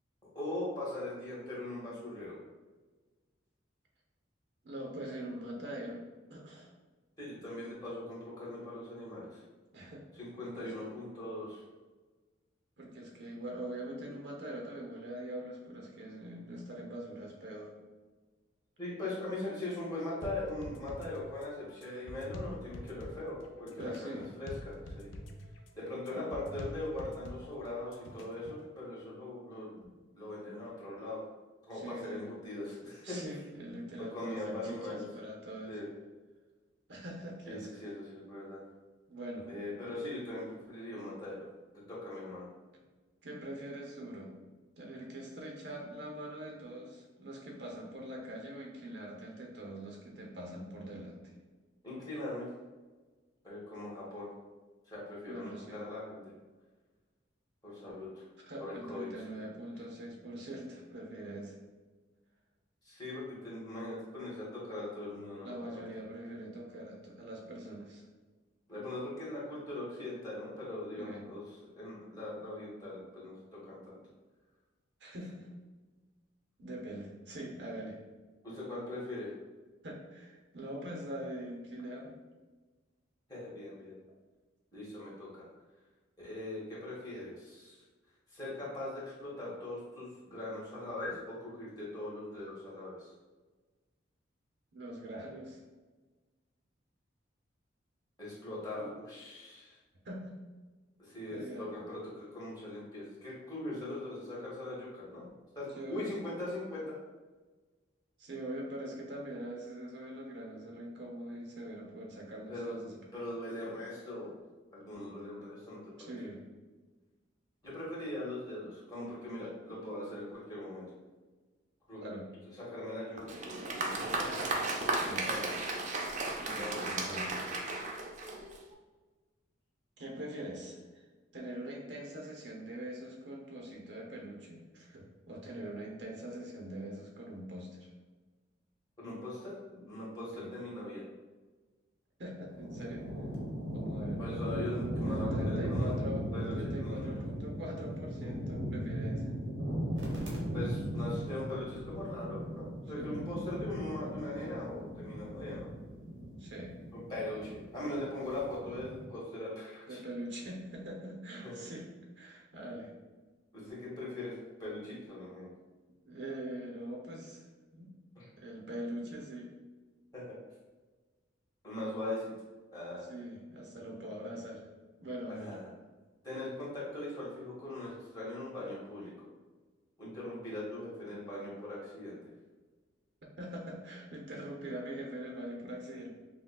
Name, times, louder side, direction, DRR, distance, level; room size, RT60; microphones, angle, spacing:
voice 1, 0.3-2.3 7.2-9.4 10.1-11.6 18.8-25.1 25.7-31.2 31.7-33.2 34.1-35.0 35.7-35.9 37.5-38.6 39.5-41.5 41.7-42.5 51.8-52.5 53.4-54.3 54.9-56.2 57.6-58.2 58.6-59.1 62.8-65.9 68.7-71.4 71.8-74.0 78.4-79.3 83.3-84.0 84.7-85.5 86.2-87.8 88.3-93.1 98.2-99.8 101.0-105.3 105.5-107.0 112.5-112.8 113.1-114.3 114.7-116.3 117.6-120.9 121.9-122.1 122.6-124.2 125.2-125.5 126.5-127.3 139.0-141.0 144.2-146.0 146.3-147.2 150.5-155.7 156.9-160.0 161.4-161.7 163.5-165.5 168.1-168.2 170.1-170.3 171.6-172.3 172.7-173.0 175.3-175.7 176.2-179.1 180.0-182.2, left 1 dB, 20° left, -8 dB, 1.3 m, -41 dB
voice 2, 4.6-6.0 6.3-6.7 9.7-10.0 10.4-10.7 12.8-17.7 23.8-24.3 26.1-26.3 31.7-32.3 33.0-35.8 36.9-37.7 39.1-39.5 43.2-44.3 44.8-51.2 55.2-55.9 58.4-61.6 65.4-68.0 71.0-71.2 75.0-75.5 76.6-78.0 79.8-82.1 94.7-95.6 100.0-100.4 101.3-101.7 105.7-106.1 108.2-113.0 116.0-116.4 122.0-122.3 124.9-125.3 126.4-127.5 130.0-131.0 131.3-137.9 140.3-140.5 142.2-143.1 143.7-144.2 145.0-149.3 152.9-153.2 156.4-156.7 159.9-161.9 162.2-162.9 166.0-167.9 168.4-169.5 173.1-174.7 175.0-175.6 183.4-186.1, right 1 dB, 65° right, -1 dB, 0.8 m, -43 dB
sound 1, 20.2-28.7, left 1 dB, 85° left, 0.5 m, -46 dB
Applause, 123.2-128.7, right 2 dB, 40° right, 0.4 m, -35 dB
sound 2, 142.5-159.0, equal, 90° right, 1.1 m, -37 dB
5.7 x 2.2 x 2.2 m, 1.3 s
head